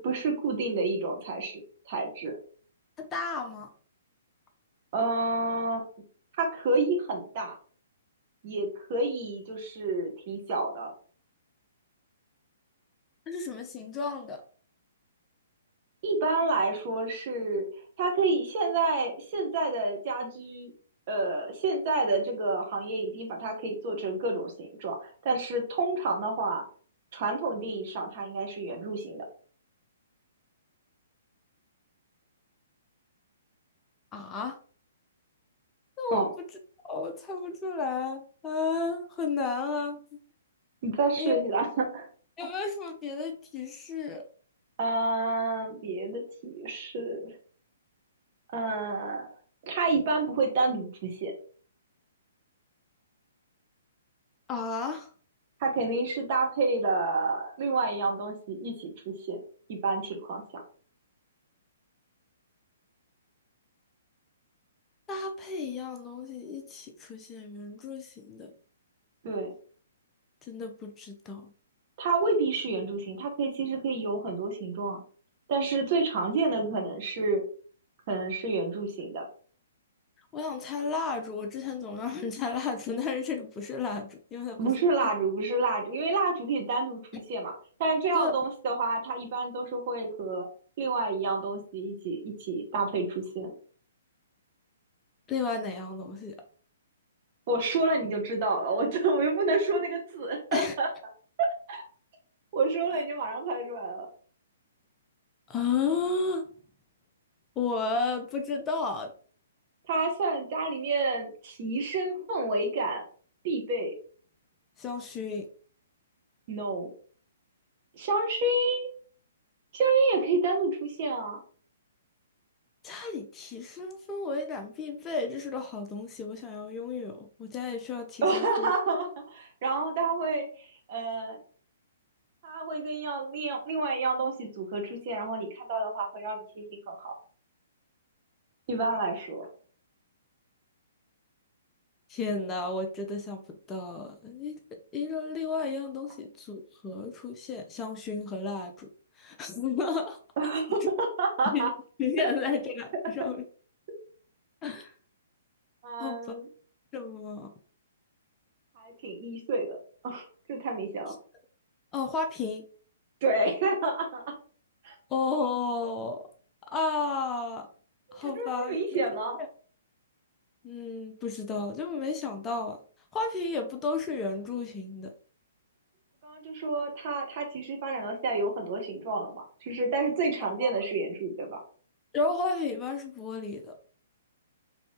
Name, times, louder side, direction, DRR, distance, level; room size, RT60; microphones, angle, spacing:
voice 1, 0.0-1.6 1.9-2.4 4.9-5.8 6.4-7.6 8.4-10.9 16.0-17.6 18.0-20.7 21.1-26.6 27.1-29.2 36.1-36.3 40.8-42.1 44.8-47.3 48.5-49.3 49.6-51.3 55.6-59.4 59.7-60.6 69.2-69.5 72.0-75.0 75.5-77.4 78.1-79.3 84.6-87.5 87.8-90.5 90.8-93.5 97.5-100.9 101.4-101.8 102.5-104.1 109.9-113.0 113.4-113.9 116.5-116.9 117.9-118.9 119.7-121.4 128.2-131.4 132.4-137.1 138.7-139.5 150.4-151.7 152.2-152.3 153.9-154.0 155.8-156.5 158.8-159.8 160.0-161.1 163.2-164.2 164.8-164.9 168.1-169.4 176.2-181.6, right 3 dB, 40° right, 2 dB, 1.2 m, -29 dB
voice 2, 3.0-3.7 13.3-14.4 34.1-34.6 36.0-36.4 36.8-40.2 41.2-41.4 42.4-44.2 54.5-55.1 65.1-68.5 70.4-71.5 80.3-84.8 88.1-88.3 95.3-96.4 100.5-100.7 105.5-106.4 107.6-109.1 114.8-115.5 122.8-128.7 142.1-143.4 143.7-148.9 149.2-150.2 151.5-151.7 152.0-153.4 154.6-154.9 156.0-156.4 156.9-157.5 161.9-162.6 165.1-166.3 166.7-167.7 168.1-169.0 170.6-172.8 173.1-175.1 180.6-180.7 182.1-183.7, left 4 dB, 20° left, 4 dB, 0.5 m, -33 dB
4.1 x 3.3 x 3.2 m, 0.43 s
figure-of-eight pair, 120°, 0 cm